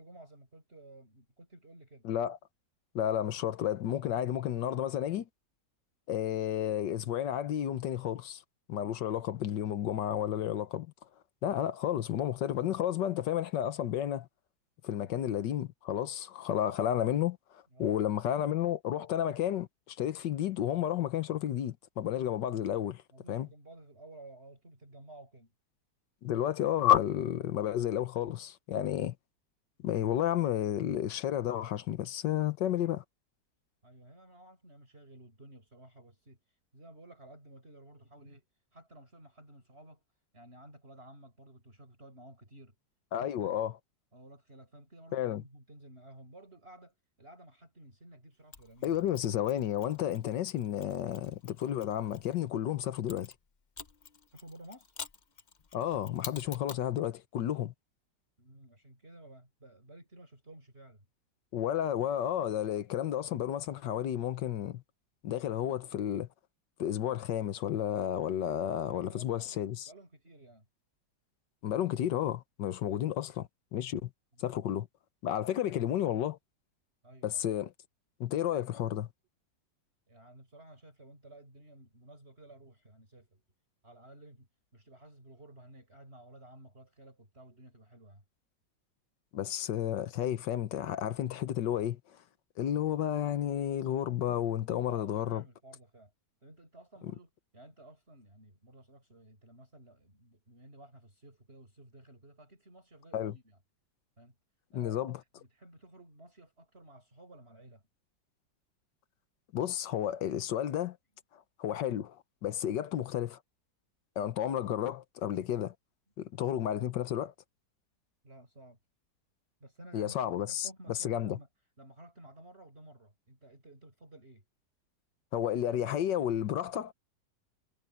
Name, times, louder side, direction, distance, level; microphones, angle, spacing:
voice 1, 0.0-2.1 17.7-18.2 23.1-25.5 33.8-38.4 38.7-40.0 40.3-42.8 43.1-43.6 44.1-49.0 54.3-55.0 58.4-61.1 68.9-70.7 74.3-74.5 77.0-77.4 80.1-83.4 83.8-88.2 94.9-96.1 96.4-103.6 104.2-104.3 104.7-107.8 112.7-112.8 118.2-118.8 119.6-121.5 121.8-124.5, right 1 dB, 35° right, 6.6 m, -54 dB
voice 2, 2.0-2.4 2.9-5.3 6.1-8.4 8.7-10.9 11.4-14.3 14.8-23.0 23.3-23.5 26.2-29.1 29.8-33.0 43.1-43.7 45.1-45.4 48.8-53.3 55.7-57.7 61.5-64.8 65.2-66.3 66.8-69.8 71.6-74.1 74.4-74.9 75.2-76.4 77.2-77.7 78.2-79.1 89.3-92.0 92.6-95.4 103.1-103.3 104.7-105.2 109.5-111.0 111.3-112.2 112.4-113.4 114.2-115.7 116.2-117.3 119.9-121.4 125.3-126.9, left 11 dB, 80° left, 1.6 m, -32 dB
Mechanisms, 48.5-52.4 53.1-56.9, left 5 dB, 35° left, 0.8 m, -49 dB
omnidirectional pair, 1.9 m